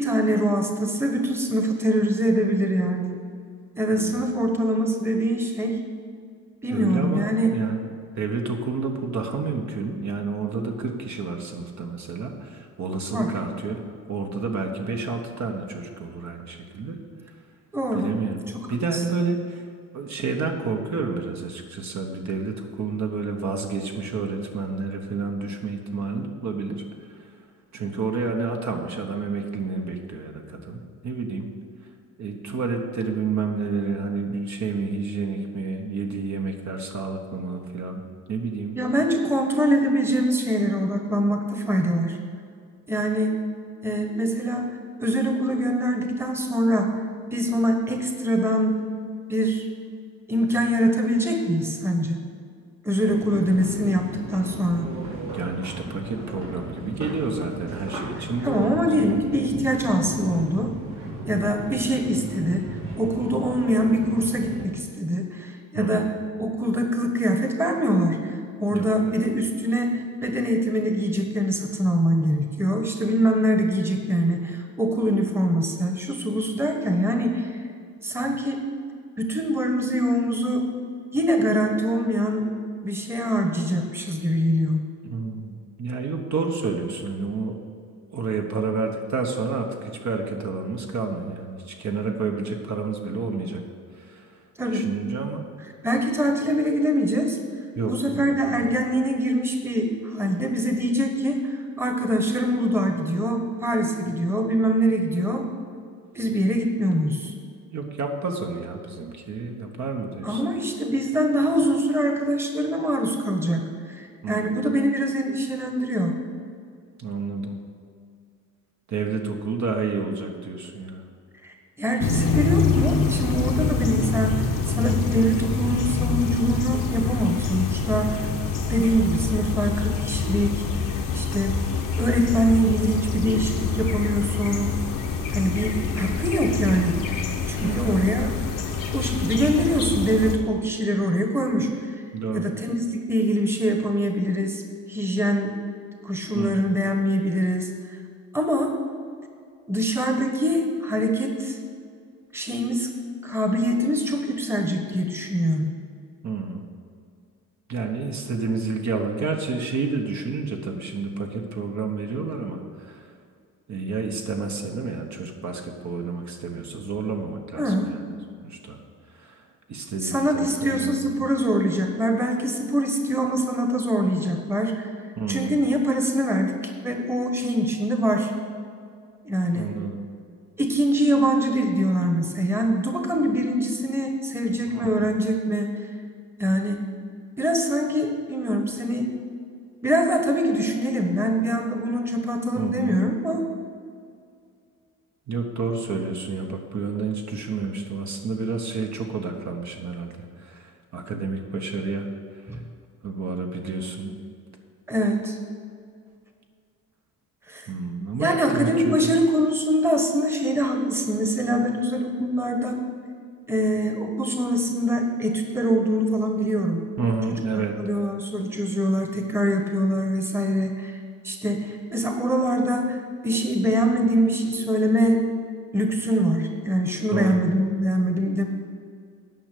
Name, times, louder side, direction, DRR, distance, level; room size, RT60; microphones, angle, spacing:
voice 1, 0.0-3.2 3.8-5.8 6.6-7.5 13.1-13.3 17.7-18.1 38.8-42.2 42.9-43.4 43.8-44.6 45.0-46.9 47.3-48.8 49.3-49.7 50.3-52.2 52.8-54.9 58.4-60.7 61.2-66.0 66.4-77.5 78.0-78.6 79.2-80.6 81.1-82.5 82.8-84.8 94.6-94.9 95.8-97.4 97.9-105.5 106.1-107.3 110.2-116.2 121.4-124.3 124.7-128.2 128.7-130.6 131.1-131.6 132.0-134.8 135.3-137.0 137.5-138.3 138.9-141.9 142.3-144.6 144.9-145.6 146.0-147.7 148.3-148.7 149.7-151.6 152.3-152.9 153.2-155.7 167.6-167.9 170.0-174.9 175.3-176.6 176.8-178.3 179.2-179.7 180.6-185.8 186.4-186.9 187.4-189.1 189.8-193.4 202.5-202.6 204.9-205.4 207.5-207.7 208.2-212.8 213.5-216.8 217.3-220.9 221.2-223.0 223.2-225.2 225.7-228.4, equal, 5° right, 3 dB, 1.1 m, -24 dB
voice 2, 3.9-4.2 6.7-13.8 14.1-17.0 17.9-18.4 18.7-19.7 19.9-26.8 27.2-27.3 27.7-31.5 32.2-38.8 55.3-59.1 65.7-66.1 68.7-69.2 85.0-87.6 88.1-93.6 93.9-94.3 94.7-95.5 97.8-98.6 107.7-110.4 114.2-114.6 117.0-117.5 118.9-121.0 137.6-138.0 142.1-142.5 146.3-146.5 156.2-156.6 157.7-163.1 163.7-168.1 168.4-168.8 169.1-171.0 175.2-175.6 179.5-180.0 184.7-185.1 192.5-193.0 195.3-202.6 203.0-204.1 207.7-209.2 217.0-217.7 227.1-227.4, right 4 dB, 55° right, 3 dB, 1.2 m, -30 dB
sound 1, 53.1-64.7, right 2 dB, 85° right, 2.8 m, -35 dB
sound 2, 122.0-140.4, left 5 dB, 70° left, 1.2 m, -26 dB
9.6 x 5.5 x 6.9 m, 2.2 s
cardioid pair, 85°, 34 cm